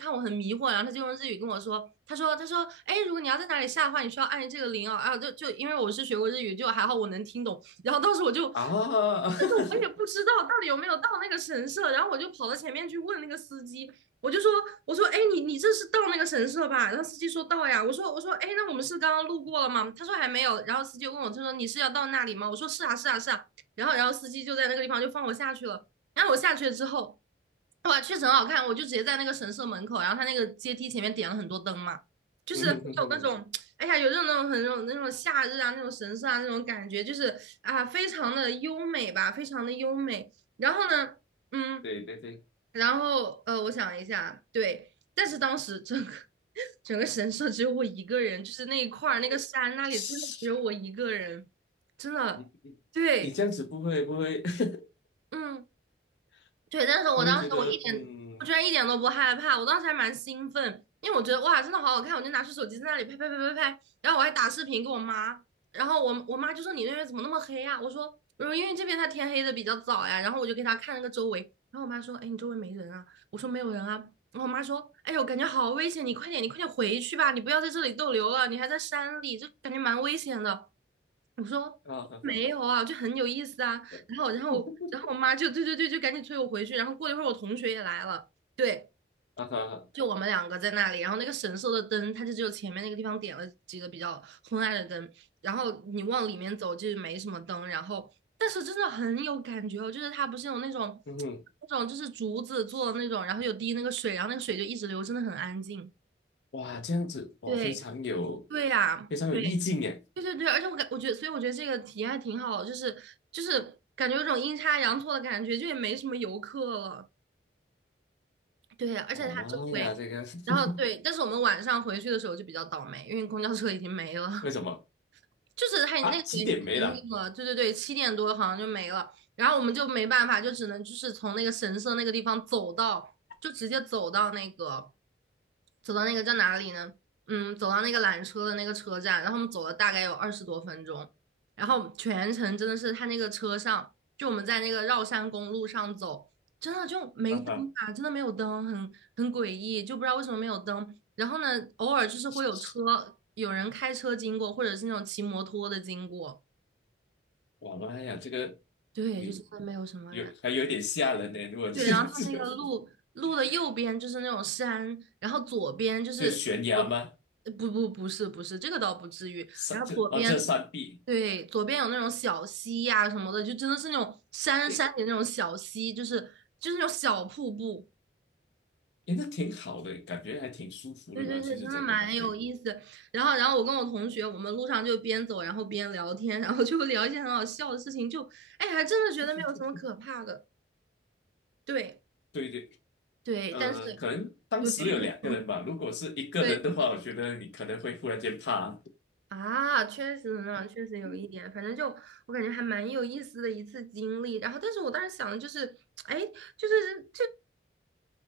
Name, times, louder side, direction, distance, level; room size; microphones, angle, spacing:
voice 1, 0.0-8.6 9.5-14.0 14.2-23.4 23.8-25.8 26.2-27.1 27.8-32.0 32.5-40.3 40.6-41.2 41.5-41.8 42.7-44.9 45.2-46.2 46.6-51.5 52.0-52.5 52.9-53.3 55.3-55.6 56.7-58.1 58.4-63.8 64.0-65.4 65.7-71.5 71.7-73.0 73.3-80.7 81.4-81.8 82.2-88.2 88.6-88.9 90.0-95.1 95.4-98.1 98.4-101.0 101.7-105.9 107.5-107.8 108.5-109.5 110.2-117.1 118.8-119.9 120.5-124.5 125.6-133.1 133.4-134.9 135.9-136.9 137.3-141.1 141.6-143.9 144.2-146.2 146.6-156.4 159.0-160.3 161.7-166.4 166.8-166.9 167.5-170.4 171.1-176.3 176.6-177.8 181.1-190.4 191.7-192.0 193.3-194.0 194.6-195.4 196.4-196.6 199.3-205.8 206.0-207.3, right 7 dB, 75° right, 0.3 m, -30 dB
voice 2, 8.5-9.7 32.5-33.2 41.8-42.4 49.3-49.4 49.9-50.5 52.4-52.5 53.2-54.8 57.2-58.4 81.9-82.4 84.5-84.9 89.4-89.9 101.1-101.4 106.5-108.4 109.1-110.0 119.2-120.8 124.4-124.8 126.0-127.0 147.3-147.6 152.5-152.6 157.6-158.5 159.2-159.3 160.1-162.7 163.3-163.4 166.2-167.1 169.5-171.0 174.7-174.8 179.1-182.3 189.4-189.5 192.3-192.7 193.5-198.8 201.0-201.2, left 3 dB, 80° left, 0.5 m, -32 dB
3.4 x 2.5 x 2.9 m
head